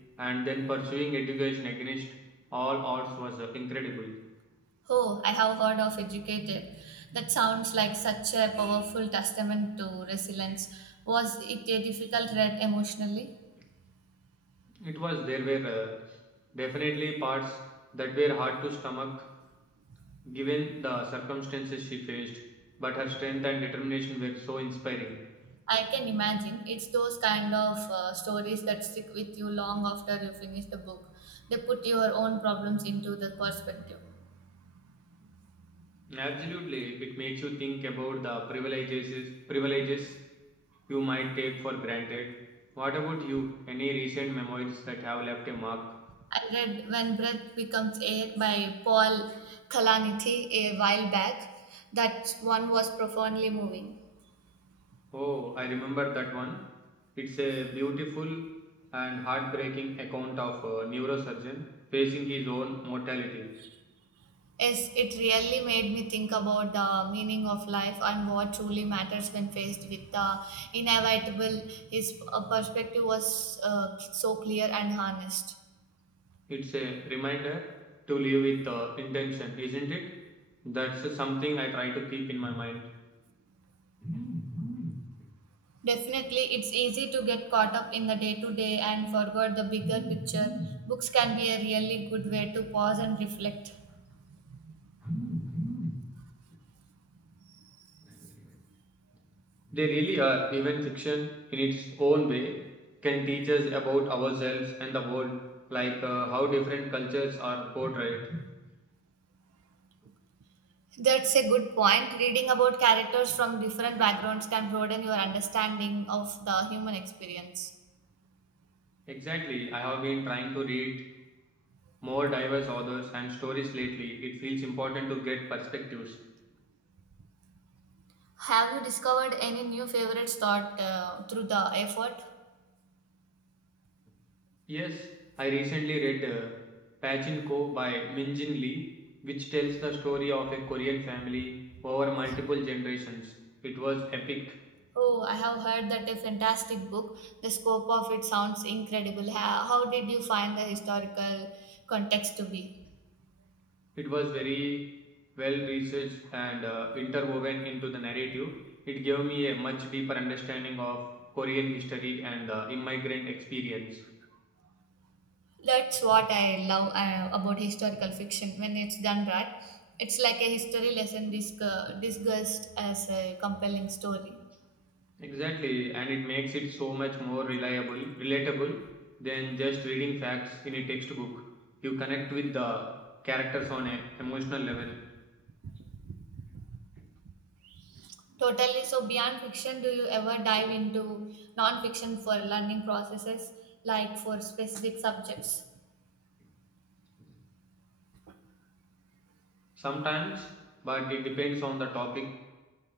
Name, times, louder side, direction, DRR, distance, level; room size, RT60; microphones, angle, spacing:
voice 1, 0.2-2.0 2.5-4.1 10.4-10.5 14.8-16.2 16.5-17.6 17.9-19.2 20.3-22.4 22.8-25.2 36.1-40.2 40.9-42.3 42.8-45.8 55.1-56.6 57.2-58.4 58.9-61.6 61.9-63.5 76.5-77.6 78.1-80.0 80.6-82.8 84.0-84.9 89.8-90.7 95.0-95.9 98.1-98.4 99.7-102.6 103.0-105.3 105.7-108.4 119.1-120.9 122.0-126.2 134.7-135.1 135.4-136.5 137.0-138.8 139.2-141.5 141.8-143.3 143.6-144.4 154.0-154.8 155.4-158.5 158.9-161.0 161.3-164.0 175.2-178.8 179.2-181.4 181.8-182.9 183.2-185.0 199.8-200.5 200.8-202.3, right 1 dB, 5° right, 0 dB, 0.8 m, -32 dB
voice 2, 4.9-13.3 25.7-34.0 46.3-51.4 51.7-54.0 64.6-75.4 85.8-90.5 90.9-93.7 94.5-94.7 111.0-117.7 128.4-132.1 145.0-152.7 165.6-174.4 185.6-185.7 186.1-186.4 188.4-191.2 191.6-193.4 193.8-195.6, right 6 dB, 85° right, 9 dB, 0.4 m, -29 dB
8.7 x 5.5 x 3.2 m, 1.2 s
head